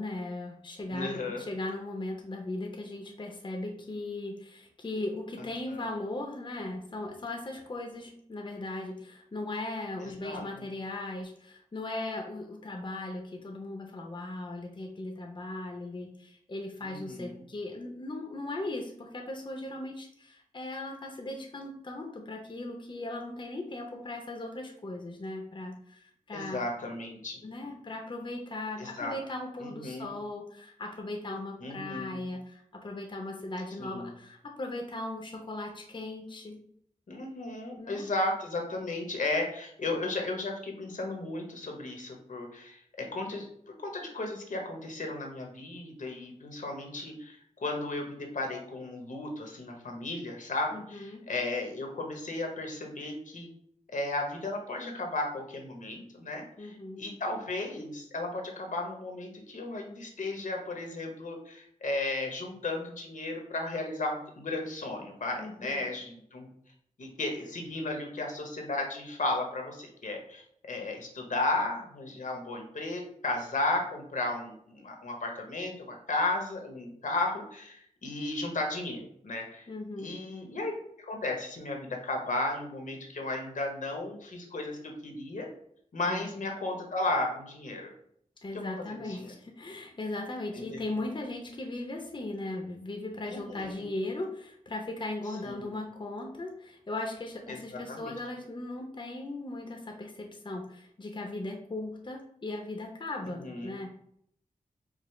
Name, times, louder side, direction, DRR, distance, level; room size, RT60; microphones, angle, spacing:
voice 1, 0.0-26.6 27.4-36.6 37.8-38.1 50.7-51.2 56.6-57.0 65.4-65.9 79.7-80.2 86.1-86.3 88.4-103.9, left 2 dB, 35° left, 2 dB, 0.6 m, -38 dB
voice 2, 0.9-1.4 5.7-5.8 10.0-10.4 16.8-17.4 26.3-27.4 28.8-29.1 29.6-30.1 31.6-32.2 33.8-34.1 37.1-43.5 43.8-53.5 53.9-66.5 67.0-79.7 80.0-80.7 81.0-85.5 85.9-87.9 88.5-88.7 89.1-89.3 90.5-90.8 93.3-93.8 95.4-95.6 97.5-97.6 97.9-98.1 103.2-103.7, left 2 dB, 70° left, 2 dB, 0.9 m, -34 dB
4.9 x 2.0 x 3.1 m, 0.68 s
wide cardioid pair, 60°, 14 cm